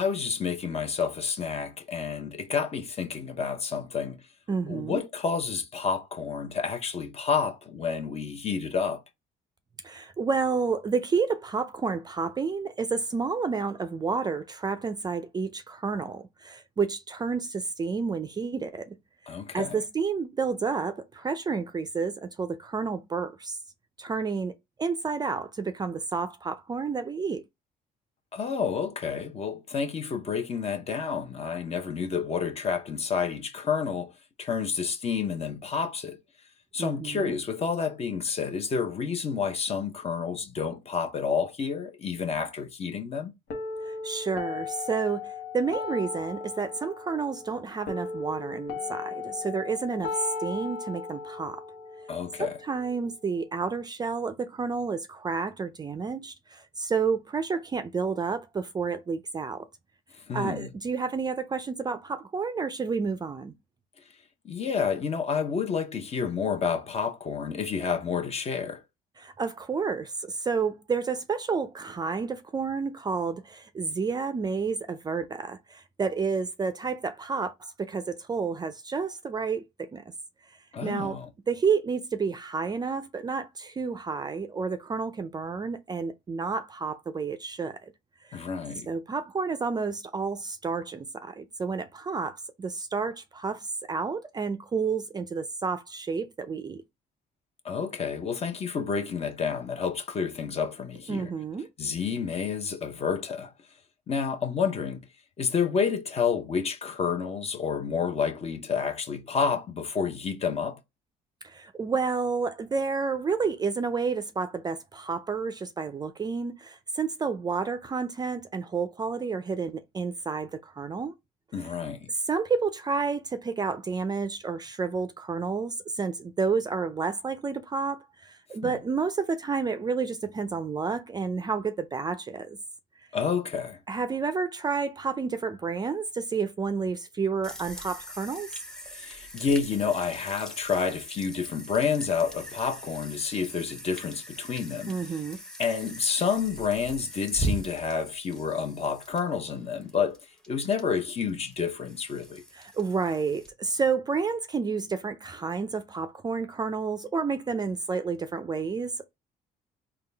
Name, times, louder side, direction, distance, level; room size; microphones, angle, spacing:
voice 1, 0.0-4.2 4.7-9.0 19.3-19.8 28.3-34.1 34.4-36.2 36.7-43.3 52.1-52.6 60.3-60.7 64.4-68.8 80.7-81.3 88.3-88.9 97.6-101.3 101.8-103.5 104.1-105.0 105.4-110.8 121.5-122.1 128.6-128.7 133.1-133.8 138.9-144.9 145.6-150.2 150.5-152.4, left 6 dB, 40° left, 0.7 m, -29 dB
voice 2, 4.5-5.0 9.8-18.9 19.5-23.6 24.0-24.5 24.8-27.4 36.8-37.4 43.8-51.6 52.4-59.7 60.3-63.5 69.2-77.5 77.8-80.0 80.8-81.2 81.5-87.8 88.3-88.4 88.9-93.6 93.9-96.8 101.1-101.7 111.4-121.1 122.1-132.6 133.9-138.5 144.9-145.4 152.5-159.1, right 5 dB, 25° right, 0.4 m, -30 dB
sound 1, 43.5-53.5, left 4 dB, 85° left, 1.1 m, -37 dB
sound 2, 137.4-153.5, right 1 dB, 5° left, 0.8 m, -40 dB
3.7 x 2.3 x 3.3 m
cardioid pair, 110°, 17 cm